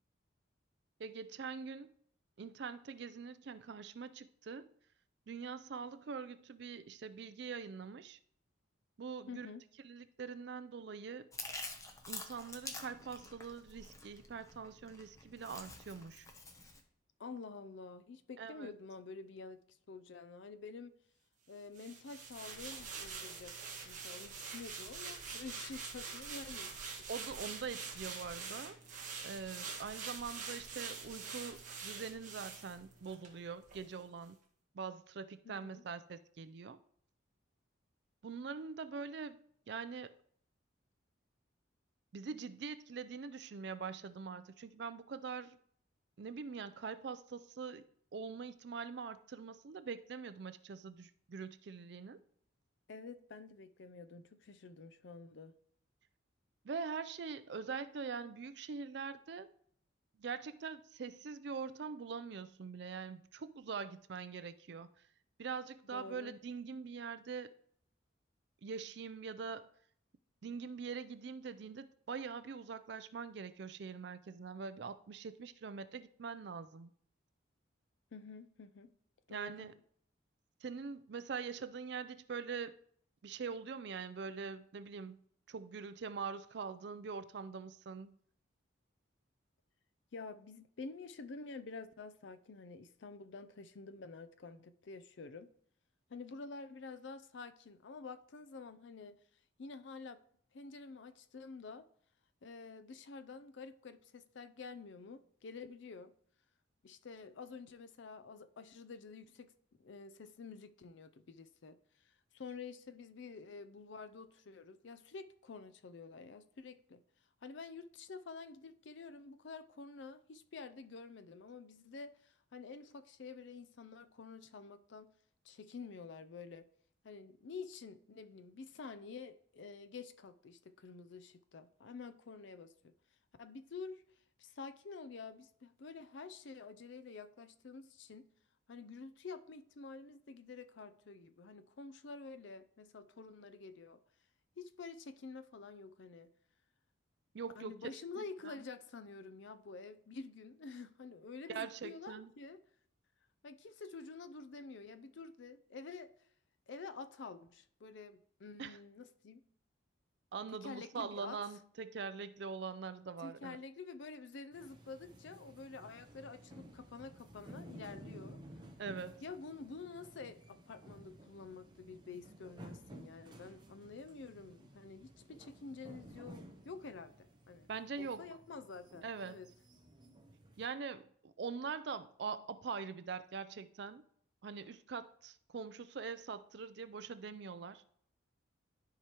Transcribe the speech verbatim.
Ya geçen gün internette gezinirken karşıma çıktı. Dünya Sağlık Örgütü bir işte bilgi yayınlamış. Bu Hı hı. gürültü kirliliklerinden dolayı insanların kalp hastalığı riski, hipertansiyon riski bile artıyormuş. Allah Allah. Hiç beklemiyordum Evet. ha böyle bir yan etkisi olacağını. Hani benim e, mental sağlığım bozulacak. Mesela onu düşünüyordum ama böyle bir şey aklıma gelmemişti. O da onu da etkiliyor bu arada. Ee, aynı zamanda işte uyku düzenin zaten bozuluyor. Gece olan bazı Hı trafikten hı. mesela ses geliyor. Bunların da böyle yani bizi ciddi etkilediğini düşünmeye başladım artık. Çünkü ben bu kadar ne bileyim yani kalp hastası olma ihtimalimi arttırmasını da beklemiyordum açıkçası düş- gürültü kirliliğinin. Evet, ben de beklemiyordum. Çok şaşırdım şu anda. Ve her şey özellikle yani büyük şehirlerde gerçekten sessiz bir ortam bulamıyorsun bile. Yani çok uzağa gitmen gerekiyor. Birazcık daha böyle Doğru. dingin bir yerde yaşayayım ya da dingin bir yere gideyim dediğinde bayağı bir uzaklaşman gerekiyor şehir merkezinden. Böyle bir altmış yetmiş kilometre gitmen lazım. Hı hı hı hı. Doğru. Yani senin mesela yaşadığın yerde hiç böyle bir şey oluyor mu yani böyle ne bileyim çok gürültüye maruz kaldığın bir ortamda mısın? Ya biz, benim yaşadığım yer biraz daha sakin. Hani İstanbul'dan taşındım, ben artık Antep'te yaşıyorum. Hani buralar biraz daha sakin ama baktığın zaman hani yine hala penceremi açtığımda e, dışarıdan garip garip sesler gelmiyor mu? Gelebiliyor. İşte az önce mesela az, aşırı derecede yüksek e, sesli müzik dinliyordu birisi. Sonra işte biz bir e, bulvarda oturuyoruz. Ya sürekli korna çalıyorlar ya, sürekli. Hani ben yurt dışına falan gidip geliyorum. Bu kadar korna hiçbir yerde görmedim. Ama bizde hani en ufak şeye bile insanlar korna çalmaktan çekinmiyorlar böyle. Hani niçin, ne bileyim, bir saniye e, geç kalktı işte kırmızı ışıkta. Hemen kornaya basıyor. Ha, bir dur, bir sakin ol ya. Biz böyle her şeye aceleyle yaklaştığımız için hani gürültü yapma ihtimalimiz de giderek artıyor gibi. Hani komşular öyle. Mesela torunları geliyor. Hiç böyle çekinme falan yok hani. Yok yok, Hani başımıza kesinlikle. yıkılacak sanıyorum ya bu ev bir gün. Hani öyle tıklıyorlar Gerçekten. ki. Ha, kimse çocuğuna dur demiyor. Ya bir dur de. Eve eve at almış. Böyle hmm, nasıl diyeyim? Anladım, bu Tekerlekli bir at. sallanan tekerlekli olanlar da var. Evet. Tekerlekli ve böyle üzerinde zıpladıkça o böyle ayakları açılıp kapana kapana ilerliyor. Evet. Ya bunu, bunu nasıl apartmanda kullanmakta bir beis görmezsin yani, ben anlayamıyorum. Hani hiçbir çekinceniz yok. Yok herhalde. Hani Bence olsa yok. yapmaz zaten. Evet. Evet. Yani onlar da a- apayrı bir dert gerçekten. Hani üst kat komşusu ev sattırır diye boşa demiyorlar.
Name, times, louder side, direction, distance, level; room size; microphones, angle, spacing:
voice 1, 1.0-1.9 2.4-4.7 5.3-8.2 9.0-9.5 9.8-11.3 12.1-16.3 18.4-18.7 27.1-28.8 29.2-34.4 34.7-36.8 38.2-39.4 39.7-40.2 42.1-45.6 46.2-47.8 48.1-52.2 56.6-59.5 60.2-64.9 65.4-67.5 68.6-69.7 70.4-76.9 79.3-79.7 80.6-82.8 83.2-85.2 85.5-88.1 147.3-147.7 148.2-148.5 151.5-152.3 158.6-158.8 160.3-163.6 168.8-169.2 177.7-178.2 179.0-179.3 180.6-184.0 184.4-187.8, right 5 dB, 55° right, 0.4 m, -43 dB
voice 2, 9.3-9.6 17.2-20.9 21.5-23.5 23.8-26.9 35.4-35.9 52.9-55.5 65.8-66.4 78.1-78.9 79.3-79.7 90.1-95.5 96.1-99.2 99.6-100.2 100.5-101.8 102.4-106.1 106.8-109.5 109.8-111.8 112.3-117.0 117.4-125.1 125.4-126.7 127.0-132.9 133.4-134.0 134.4-138.3 138.7-144.0 144.6-146.3 147.6-152.6 153.4-156.1 156.7-159.4 160.5-161.4 163.2-168.4 169.2-177.7 178.0-179.5, left 4 dB, 65° left, 0.5 m, -49 dB
Chewing mastication, 11.3-16.8, left 2 dB, 15° left, 0.7 m, -48 dB
sound 1, 21.8-33.3 33.7-33.8, right 5 dB, 40° right, 1.4 m, -45 dB
sound 2, 164.5-180.7, right 1 dB, 25° right, 0.8 m, -55 dB
13.0 x 4.8 x 2.9 m
head